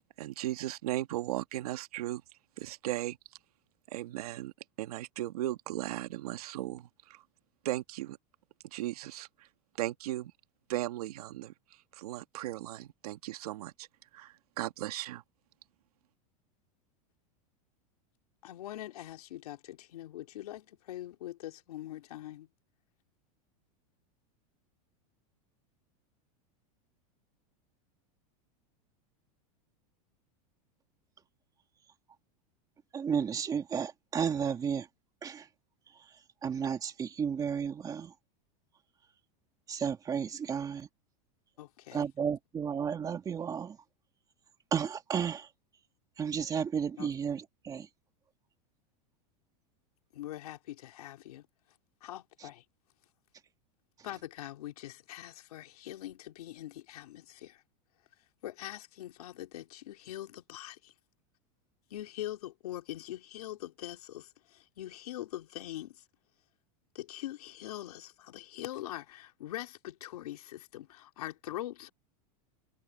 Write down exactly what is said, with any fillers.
In Jesus' name, for walking us through this day. Amen. And I feel real glad in my soul. Thank you, Jesus. Thank you, family on the prayer line. Thank you so much. God bless you. I wanted to ask you, Doctor Tina, would you like to pray with us one more time? Minister Yvette, I love you. I'm not speaking very well, so praise God. Okay. God bless you all. I love you all. Uh, uh, I'm just happy to be okay. here today. We're happy to have you. I'll pray. Father God, we just ask for healing to be in the atmosphere. We're asking, Father, that you heal the body. You heal the organs. You heal the vessels. You heal the veins. That you heal us, Father. Heal our respiratory system, our throats,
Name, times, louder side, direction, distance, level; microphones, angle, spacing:
voice 1, 0.2-2.2 2.6-3.2 3.9-4.5 4.8-7.2 7.6-8.2 8.7-9.5 9.8-10.3 10.7-11.5 11.9-13.9 14.1-15.2, right 15 dB, 80° right, 1.9 m, -36 dB
voice 2, 18.4-22.5 41.6-42.0 47.0-47.1 50.1-51.5 52.0-52.6 54.0-57.6 58.4-60.9 61.9-66.0 66.9-71.9, left 14 dB, 90° left, 4.0 m, -43 dB
voice 3, 32.9-34.9 35.2-35.5 36.4-38.1 39.7-40.9 41.9-43.8 44.7-45.5 46.2-47.9 52.4-52.5, right 7 dB, 20° right, 2.3 m, -33 dB
supercardioid pair, 150°, 19 cm